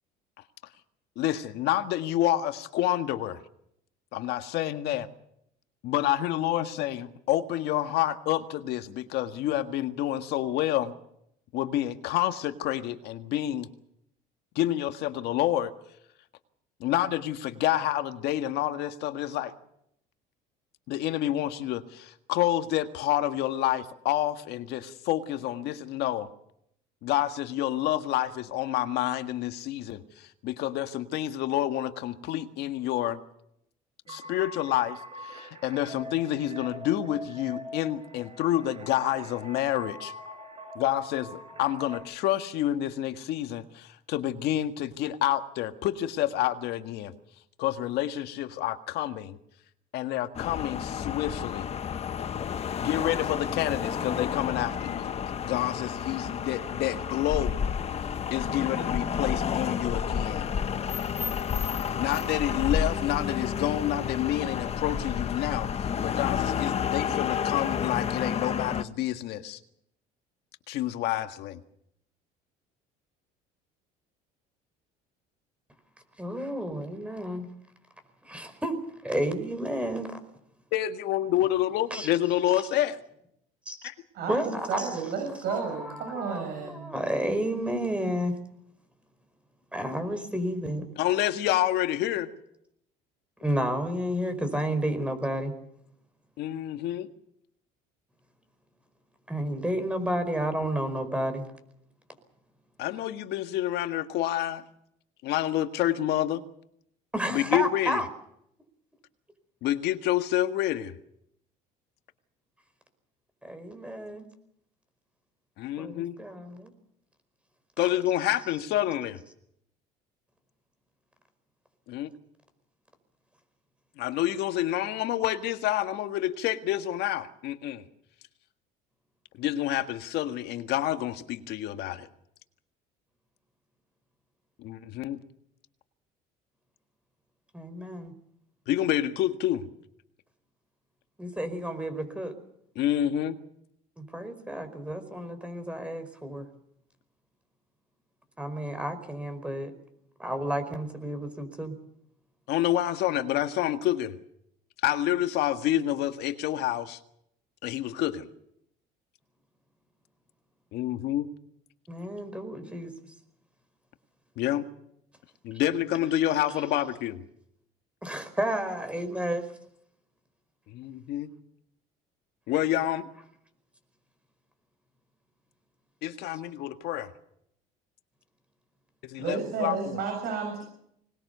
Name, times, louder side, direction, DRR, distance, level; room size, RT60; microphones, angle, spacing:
voice 1, 1.2-3.4 4.1-5.1 5.8-10.9 11.5-13.7 14.6-15.7 16.8-19.5 20.9-26.3 27.0-33.2 34.1-40.1 40.8-47.1 47.6-49.4 49.9-51.7 52.7-55.1 55.5-57.6 58.3-60.5 62.0-65.7 66.0-69.6 70.7-71.6 80.7-83.0 83.8-83.9 91.0-92.3 96.4-97.1 102.8-104.6 105.2-106.4 107.3-108.0 109.6-110.9 115.6-116.2 117.8-119.2 121.9-122.1 124.0-127.8 129.4-132.1 134.6-135.2 138.7-139.7 142.8-143.4 152.5-154.2 154.8-157.0 157.6-158.3 160.7-161.3 164.4-164.7 165.4-167.2 170.7-171.3 172.5-173.0 176.0-177.1 179.0-180.0, left 13 dB, 70° left, 8 dB, 1.8 m, -28 dB
sound 1, 34.1-42.0, left 1 dB, 35° right, 5.5 m, -43 dB
sound 2, 50.3-68.8, left 8 dB, 35° left, 1.2 m, -30 dB
voice 2, 76.2-77.5 78.2-80.1 81.9-82.1 83.6-83.9 84.3-84.9 85.5-88.3 89.7-90.9 93.4-95.5 99.3-101.4 107.1-108.1 113.4-114.3 115.8-116.7 137.5-138.1 141.2-142.3 144.0-146.5 148.4-149.7 150.2-151.7 161.9-162.9 168.0-169.5, equal, 5° right, 10 dB, 5.0 m, -31 dB
voice 3, 84.1-86.8 179.2-180.6, right 5 dB, 65° right, 3 dB, 7.6 m, -32 dB
25.0 x 20.5 x 6.9 m, 0.74 s
cardioid pair, 105°, 17 cm